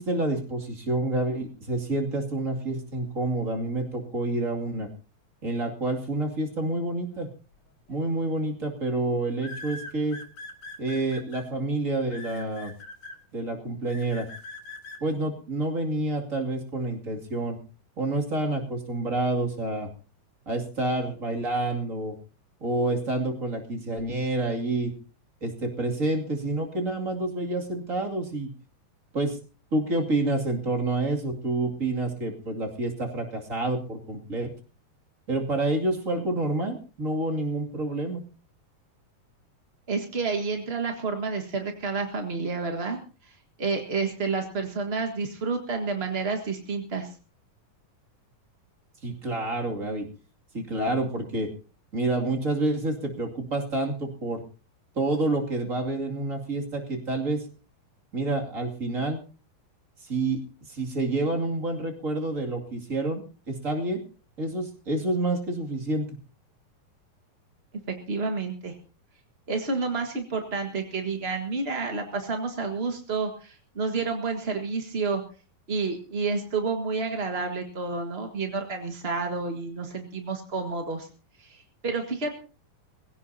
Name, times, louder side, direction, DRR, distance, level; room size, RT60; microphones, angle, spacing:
voice 1, 0.0-4.9 5.4-7.3 7.9-10.2 10.8-12.7 13.3-14.3 15.0-17.6 18.0-19.9 20.5-22.1 22.6-24.9 25.4-28.5 29.1-29.4 29.7-34.5 35.3-38.2 49.0-50.1 50.5-51.5 51.9-54.4 55.0-57.4 58.1-59.2 60.0-60.4 60.7-64.0 64.4-66.1, right 2 dB, 25° right, 2 dB, 2.3 m, -28 dB
sound 1, 7.9-8.2 9.4-11.4 12.1-13.2 13.9-15.0, left 2 dB, 65° left, 3.9 m, -41 dB
voice 2, 39.9-43.0 43.6-47.1 68.1-68.7 69.5-75.2 75.7-81.1 81.4-82.3, right 4 dB, 45° right, 4 dB, 0.8 m, -29 dB
21.5 x 16.5 x 2.8 m, 0.36 s
omnidirectional pair, 4.0 m